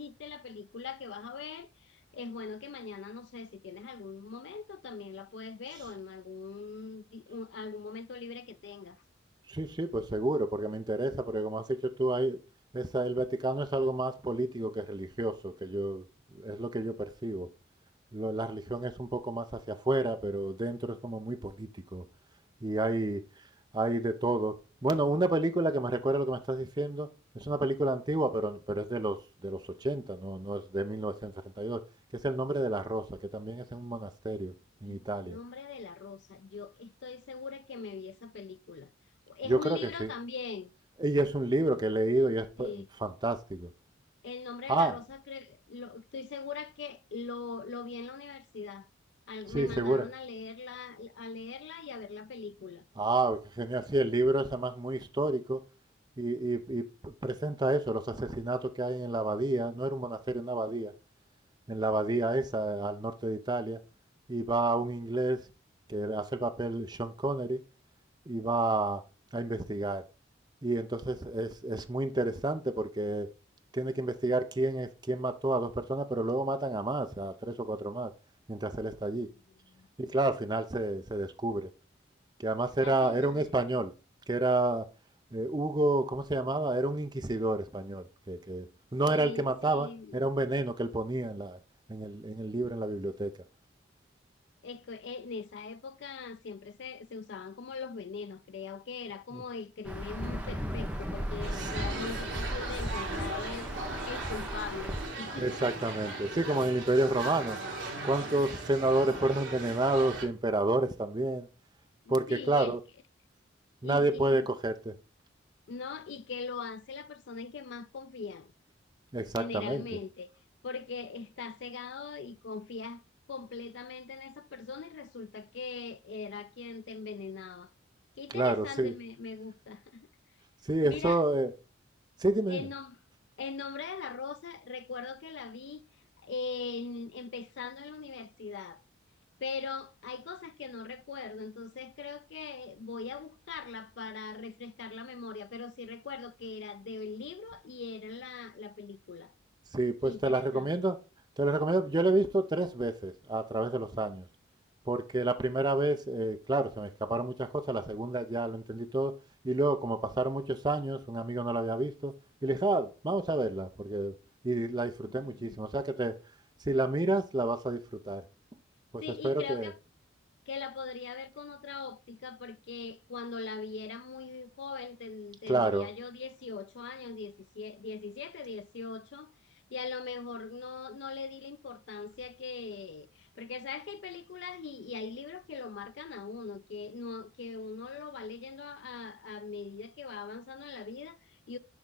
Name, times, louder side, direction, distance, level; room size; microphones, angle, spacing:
voice 1, 0.0-9.0 34.9-38.9 39.3-40.7 42.6-42.9 44.2-48.9 49.3-52.8 79.7-79.9 82.8-83.5 89.0-90.2 94.6-105.7 112.1-112.7 113.8-114.5 115.7-118.5 119.3-120.3 120.6-123.0 123.3-127.7 128.2-130.1 130.8-131.2 132.5-133.0 133.4-135.8 136.2-138.8 139.4-149.3 150.0-150.7 165.2-165.6 169.0-169.8 170.5-191.6, left 5 dB, 65° left, 0.4 m, -41 dB
voice 2, 9.5-12.4 12.7-16.0 16.3-17.5 18.1-22.0 22.6-23.2 23.7-24.5 24.8-27.1 27.3-31.3 31.6-31.8 32.2-34.5 34.8-35.4 39.5-40.1 41.0-42.7 43.0-43.7 44.7-44.9 49.5-50.1 53.0-55.6 56.2-60.9 61.7-63.8 64.3-65.4 65.9-67.6 68.3-69.0 69.3-70.0 70.6-73.3 73.7-78.1 78.5-79.3 80.0-81.7 82.4-83.9 84.3-84.9 85.3-91.6 91.9-93.3 99.3-99.4 101.5-101.7 105.4-107.6 108.0-111.5 112.1-112.8 113.8-114.9 119.1-119.8 128.3-128.9 130.6-131.5 132.2-132.7 149.7-151.0 151.4-154.3 154.9-159.1 159.4-162.1 162.4-164.1 164.4-166.2 166.7-168.2 168.9-169.7 175.5-175.9, right 2 dB, 20° right, 0.5 m, -30 dB
Insect / Thunder / Rain, 99.8-105.1, equal, 5° right, 1.0 m, -36 dB
sound 1, 101.4-110.2, right 2 dB, 70° right, 1.8 m, -38 dB
10.5 x 3.6 x 3.8 m
head